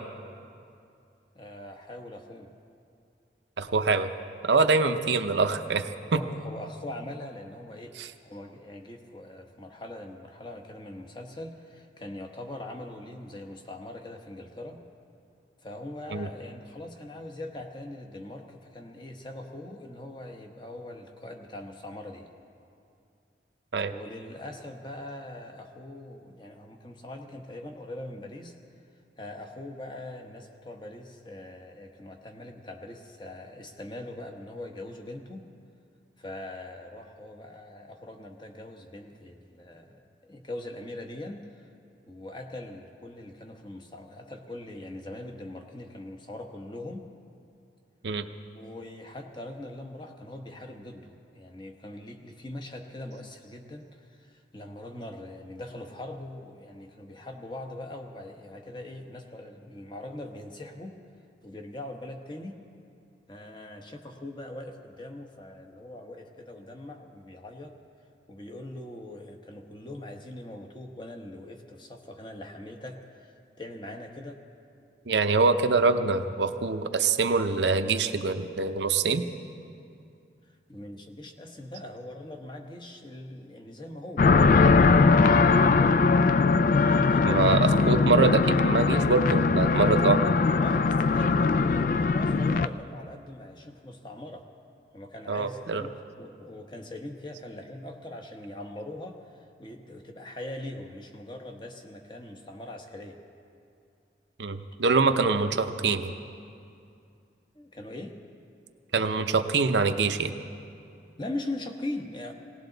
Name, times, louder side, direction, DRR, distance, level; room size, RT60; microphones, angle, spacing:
voice 1, 1.3-2.5 6.0-14.8 15.6-22.3 23.9-28.5 29.2-35.4 36.2-41.6 42.1-47.1 48.5-61.0 61.4-62.6 63.3-67.7 68.3-74.4 80.7-87.6 90.3-94.4 94.9-95.9 96.2-103.2 107.5-108.2 111.2-112.3, left 1 dB, 25° left, 3 dB, 1.0 m, -41 dB
voice 2, 3.6-4.1 4.4-6.2 8.0-8.1 16.1-16.3 23.7-23.9 48.0-48.2 75.1-79.2 87.2-90.3 95.3-95.8 104.4-106.1 108.9-110.3, right 4 dB, 80° right, 8 dB, 0.7 m, -24 dB
sound 1, 84.2-92.7, left 4 dB, 45° left, 0.3 m, -21 dB
18.5 x 18.0 x 4.0 m, 2.5 s
head